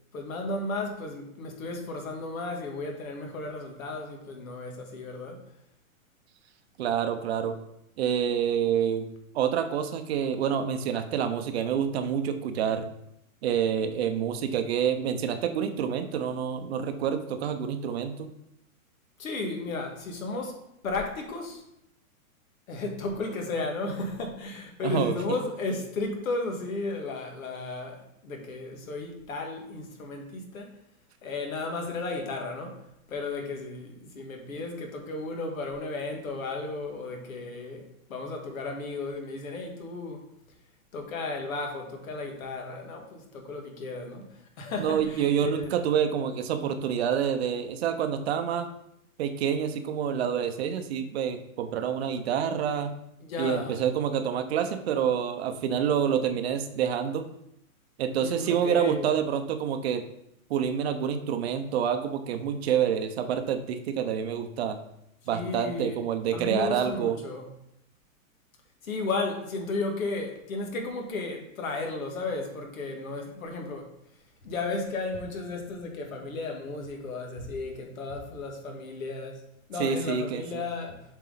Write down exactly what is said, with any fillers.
pues más, más, más, pues me estoy esforzando más y voy a tener mejores resultados y pues no es así, ¿verdad? Claro, claro. Eh, otra cosa que, bueno, mencionaste la música, a mí me gusta mucho escuchar eh, eh, música. Que mencionaste algún instrumento, no, no, no recuerdo, ¿tocas algún instrumento? Sí, mira, si somos prácticos, eh, toco el que sea, ¿no? Pero Ah, si ok. somos estrictos, así, la, la, de que soy tal instrumentista, eh, nada más era la guitarra, ¿no? Pero de que si, si me pides que toque uno para un evento o algo, o de que vamos a tocar amigos y me dicen, hey, tú toca el bajo, toca la guitarra, no, pues toco lo que quieras, ¿no? No, yo, yo nunca tuve como que esa oportunidad de, de, o sea, cuando estaba más pequeño, así como en la adolescencia, así pues compraron una guitarra y Ya. empecé como que a tomar clases, pero al final lo, lo terminé des- dejando. Entonces sí Mm, me ok. hubiera gustado de pronto como que pulirme en algún instrumento o algo, porque es muy chévere, esa parte artística también me gusta bastante, como Sí, el de a mí me crear gusta algo. mucho. Sí, igual, siento yo que tienes que como que traerlo, ¿sabes? Porque no es, por ejemplo, ya ves que hay muchos de estos de que familia de músicos, así, que en todas las familias, no, Sí, en la sí, que sí. familia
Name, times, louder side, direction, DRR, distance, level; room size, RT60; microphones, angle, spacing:
voice 1, 0.1-5.4 19.2-20.6 20.8-21.6 22.7-30.7 31.2-32.8 33.1-37.8 38.1-40.2 40.9-44.2 44.6-45.7 53.2-53.8 58.2-59.1 65.3-66.0 66.3-67.5 68.8-73.9 74.4-79.4 79.7-81.0, left 3 dB, 70° left, 2 dB, 2.0 m, -34 dB
voice 2, 6.8-7.6 8.0-9.1 9.3-12.9 13.4-18.3 24.8-25.1 44.8-48.7 49.2-52.9 53.4-57.3 58.0-60.0 60.5-64.8 65.3-67.2 79.8-80.6, right 8 dB, 45° right, 8 dB, 0.8 m, -27 dB
7.5 x 4.5 x 4.0 m, 0.79 s
hypercardioid pair, 150°, 42 cm